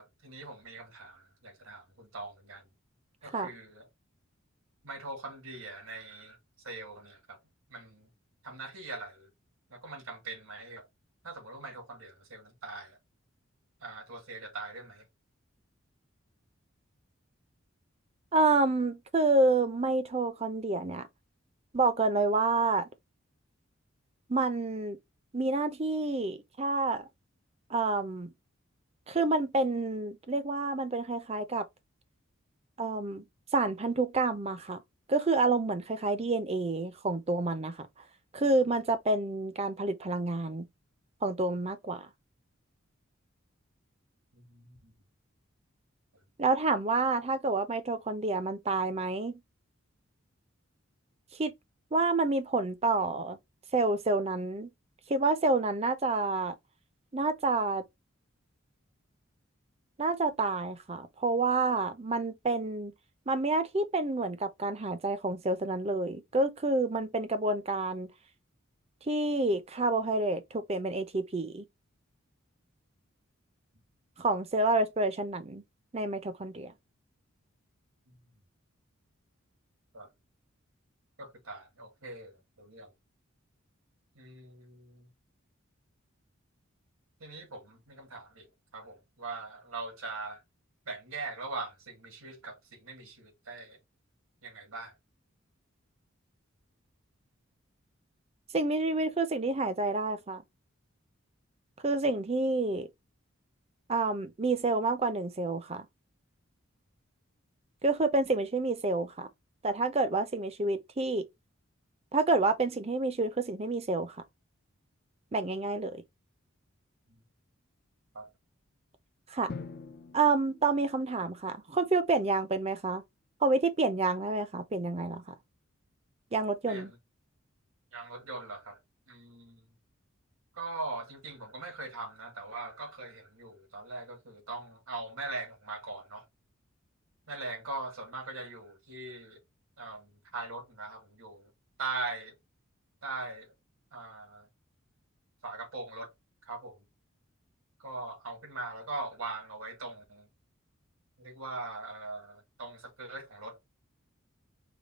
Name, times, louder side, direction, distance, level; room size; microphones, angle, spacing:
voice 1, 0.0-2.6 3.2-3.9 4.8-6.4 6.6-7.4 7.7-8.1 8.4-9.3 9.7-10.9 11.2-13.0 13.8-15.1 44.3-44.9 78.1-78.2 79.9-80.1 81.2-82.9 84.1-85.1 87.2-88.5 88.7-90.4 90.9-93.8 94.4-94.9 117.1-117.2 118.1-118.3 126.7-127.0 127.9-128.8 129.1-129.7 130.5-136.2 137.3-139.4 139.8-141.5 141.8-142.4 143.0-143.5 143.9-144.5 145.4-146.1 146.4-146.8 147.8-150.3 151.2-153.6, right 3 dB, 85° right, 1.5 m, -41 dB
voice 2, 18.3-21.1 21.7-22.9 24.3-25.0 25.3-27.1 27.7-28.3 29.1-31.6 32.8-33.2 33.5-34.8 35.1-37.9 38.3-40.7 41.2-42.1 46.4-49.4 51.4-51.5 51.9-53.4 53.7-54.7 55.1-56.5 57.1-57.8 60.0-62.9 63.3-68.1 69.1-71.6 74.2-75.6 75.9-76.7 98.5-100.4 101.8-102.9 103.9-105.8 107.8-109.3 109.6-111.2 112.1-114.2 115.3-116.0 119.3-119.5 120.1-123.0 123.4-125.2 126.3-126.9, right 3 dB, 30° right, 0.6 m, -28 dB
Drum, 119.5-121.4, left 4 dB, 45° left, 0.5 m, -45 dB
5.1 x 2.3 x 4.0 m
head